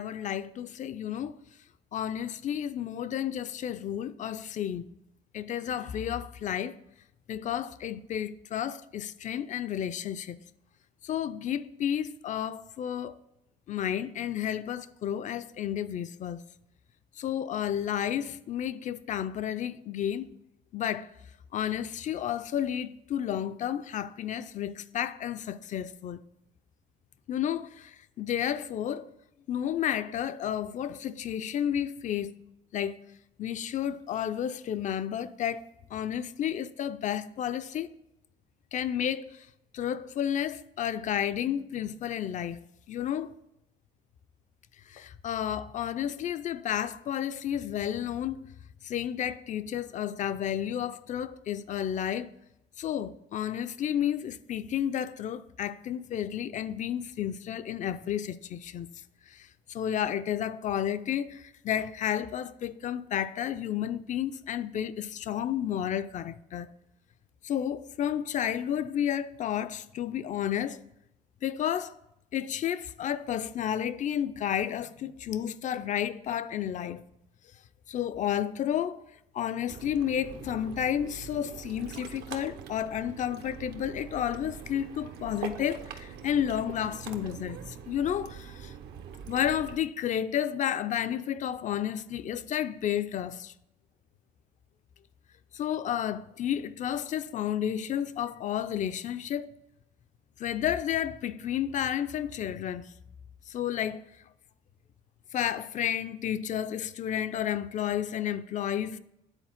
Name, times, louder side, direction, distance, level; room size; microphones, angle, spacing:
voice 1, 0.0-1.3 1.9-4.9 5.3-6.7 7.3-10.4 11.0-13.2 13.7-16.4 17.2-20.3 20.7-21.1 21.5-26.2 27.3-29.1 29.5-32.3 32.7-33.0 33.4-35.6 35.9-37.9 38.7-39.5 39.7-42.6 42.9-43.3 44.9-48.5 48.8-52.3 52.8-58.9 59.3-66.7 67.4-70.8 71.4-71.9 72.3-77.0 77.9-79.0 79.3-87.6 87.9-88.7 89.3-93.5 95.5-99.5 100.4-102.9 103.5-104.0 105.3-109.0, left 10 dB, 45° left, 0.5 m, -31 dB
Ocean, 79.7-89.8, right 8 dB, 75° right, 0.9 m, -43 dB
9.8 x 4.2 x 5.8 m
cardioid pair, 110°, 17 cm